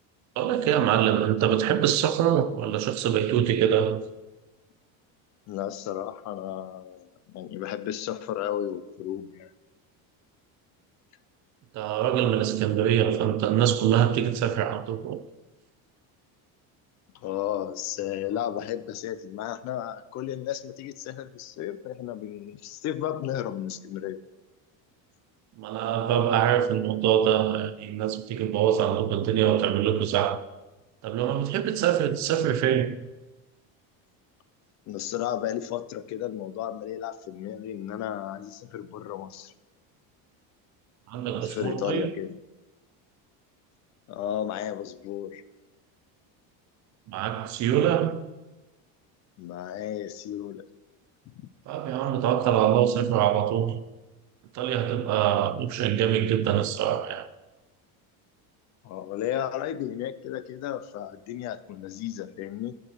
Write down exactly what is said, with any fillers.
أقول لك إيه يا معلم، أنت بتحب السفر ولا شخص بيتوتي كده؟ لا الصراحة أنا يعني بحب السفر أوي والخروج يعني. أنت راجل من اسكندرية فأنت الناس كلها بتيجي تسافر عندكم. اه بس لا بحب أسافر، ما احنا كل الناس ما تيجي تسافر في الصيف، احنا بن... في الصيف بقى بنهرب من اسكندرية. ما أنا ببقى عارف الموضوع ده، يعني الناس بتيجي تبوظ عندكم الدنيا وتعمل لكم زعل. طب لما بتحب تسافر تسافر فين؟ أنا الصراحة بقالي فترة كده الموضوع عمال يلعب في دماغي إن أنا عايز أسافر بره مصر. عندك أسافر باسبور إيطاليا طيب؟ كده. اه معايا باسبور. معاك سيولة؟ معايا سيولة. طب يا عم توكل على الله وسافر على طول. إيطاليا هتبقى أوبشن جامد جدا الصراحة يعني. اه ليا قرايبي هناك كده كده، فالدنيا هتكون لذيذة فاهمني.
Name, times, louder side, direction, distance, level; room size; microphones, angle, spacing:
voice 1, 0.4-4.0 11.7-15.2 25.6-30.4 31.0-33.0 41.1-42.1 47.1-48.2 51.7-53.8 54.5-57.3, right 10 dB, 40° right, 0.6 m, -24 dB
voice 2, 5.5-9.5 17.2-24.2 34.9-39.5 41.4-42.4 44.1-45.4 49.4-50.7 58.8-62.7, left 11 dB, 40° left, 0.5 m, -33 dB
14.0 x 4.7 x 6.4 m
cardioid pair, 155°, 43 cm